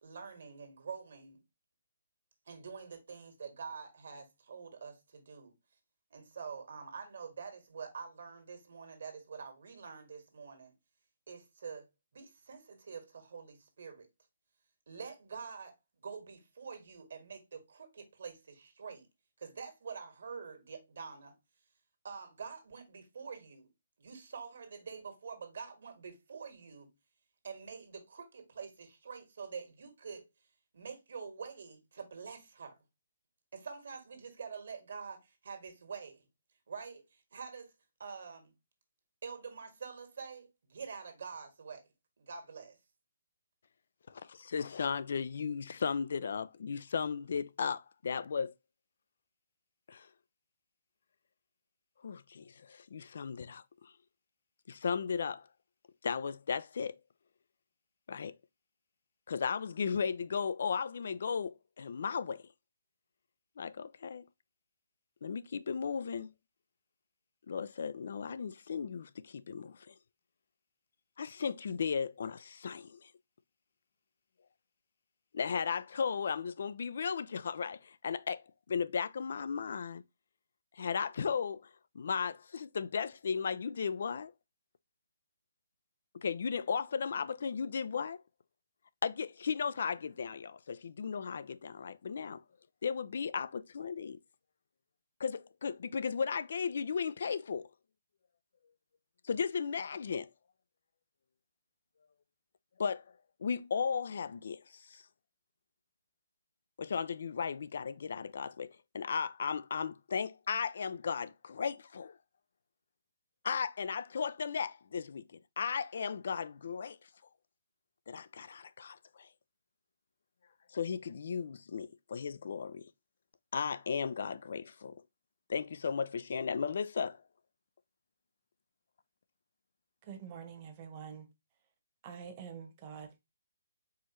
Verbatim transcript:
learning and growing and doing the things that God has told us to do. And so um, I know that is what I learned this morning. That is what I relearned this morning, is to be sensitive to Holy Spirit. Let God go before you and make the crooked places straight. Because that's what I heard, Donna. Um, God went before you. You saw her the day before, but God went before you and made the crooked places straight so that you could make your way to bless her. And sometimes we just got to let God have his way, right? How does um, Elder Marcella say? Get out of God's way. God bless. Sis Chandra, you summed it up. You summed it up. That was, oh, Jesus, you summed it up. You summed it up. That was, that's it, right? Because I was getting ready to go, oh, I was getting ready to go my way. Like, okay, let me keep it moving. The Lord said, no, I didn't send you to keep it moving. I sent you there on assignment. Now, had I told, I'm just going to be real with y'all, right? And in the back of my mind, had I told my sister Betsy, like, you did what? Okay, you didn't offer them opportunity. You did what? I get, she knows how I get down, y'all. So she do know how I get down, right? But now, there would be opportunities. Because because what I gave you, you ain't paid for. So just imagine. But we all have gifts. But Chandra, you're right. We got to get out of God's way. And I, I'm, I'm thank, I am God grateful. I and I taught them that this weekend. I am God grateful that I got out of God's way, so He could use me for His glory. I am God grateful. Thank you so much for sharing that, Melissa. Good morning, everyone. I am God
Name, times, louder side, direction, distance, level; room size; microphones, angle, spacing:
voice 1, 0.0-1.4 2.5-5.5 6.1-10.7 11.3-11.9 12.1-14.1 14.9-15.7 16.0-19.0 19.4-21.3 22.0-23.7 24.0-26.9 27.4-30.2 30.7-32.8 33.5-36.3 36.7-37.7 38.0-38.5 39.2-41.9 42.2-42.8, right 5 dB, 65° right, 1.6 m, -46 dB
voice 2, 44.1-48.5 49.9-50.1 52.0-53.9 54.7-55.5 56.0-57.0 58.1-58.4 59.3-62.5 63.6-64.2 65.2-66.3 67.5-69.9 71.2-73.1 75.3-78.4 78.7-80.0 80.8-81.7 81.9-84.3 86.2-88.2 89.0-92.4 92.8-94.2 95.2-97.7 99.2-100.3 102.8-103.0 103.4-105.0 106.8-112.2 113.4-115.3 115.6-117.0 118.1-119.3 120.7-122.9 123.5-125.0 125.5-127.2, left 6 dB, 60° left, 0.3 m, -35 dB
voice 3, 130.0-131.3 132.0-133.2, right 7 dB, 30° right, 1.0 m, -46 dB
4.5 x 3.2 x 2.9 m
hypercardioid pair, 150°, 0 cm